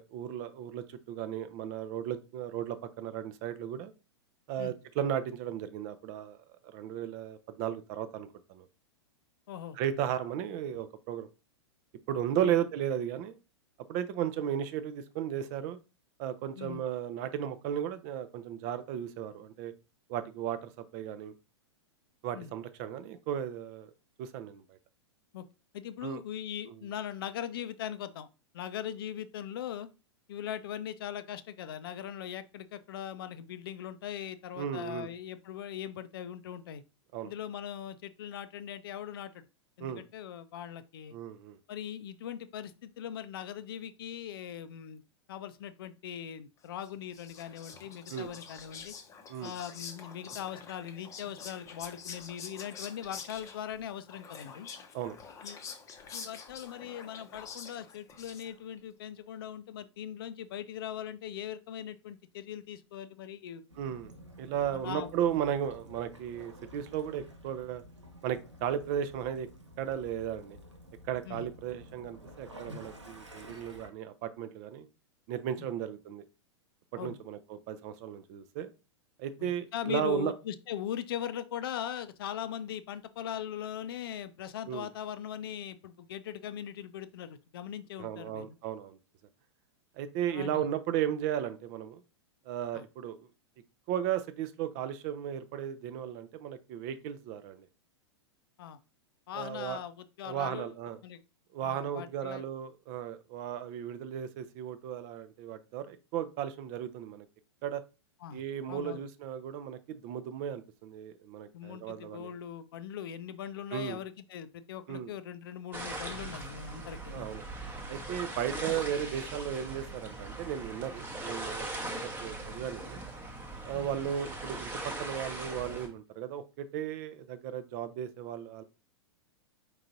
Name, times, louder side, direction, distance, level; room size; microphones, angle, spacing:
voice 1, 0.0-3.9 4.5-6.4 6.6-8.7 9.8-11.3 12.1-13.3 13.9-15.8 16.2-19.7 20.1-21.3 22.2-23.9 24.2-24.8 26.0-26.2 34.6-35.1 37.1-37.3 39.8-40.0 41.1-41.6 48.1-48.3 49.3-49.5 54.9-55.2 63.8-64.1 64.4-67.8 68.2-69.5 69.8-70.6 71.1-74.9 75.3-76.2 77.0-78.7 79.2-80.3 84.6-84.9 88.0-89.0 90.0-92.0 92.5-93.2 93.9-97.7 99.3-99.8 100.2-101.0 101.5-107.3 107.6-107.8 108.3-112.3 113.7-114.0 114.9-115.1 117.1-117.4 117.9-123.0 123.6-124.7 125.0-128.6, right 9 dB, 40° right, 0.5 m, -35 dB
voice 2, 9.5-9.8 12.4-12.7 16.5-16.8 22.3-22.5 25.3-25.4 25.7-28.3 28.5-29.9 30.3-36.8 37.2-39.5 39.8-41.2 41.7-45.0 45.3-48.9 49.4-54.7 55.4-55.6 56.1-63.6 64.7-65.1 71.2-71.5 75.6-75.7 77.0-77.2 79.4-88.6 90.3-90.6 92.7-92.8 98.6-98.8 99.3-100.7 101.0-101.2 101.6-102.4 108.2-108.4 108.7-109.0 111.5-117.3 121.8-121.9 123.7-123.9, left 10 dB, 55° left, 0.5 m, -40 dB
Whispering, 46.8-58.8, left 6 dB, 20° left, 0.7 m, -47 dB
Waves surf / Splash splatter / Trickle dribble, 63.7-73.9, equal, 85° right, 1.0 m, -51 dB
sound 1, 115.7-125.9, right 2 dB, 15° right, 0.8 m, -40 dB
4.7 x 3.7 x 2.6 m
figure-of-eight pair, 100°, 15 cm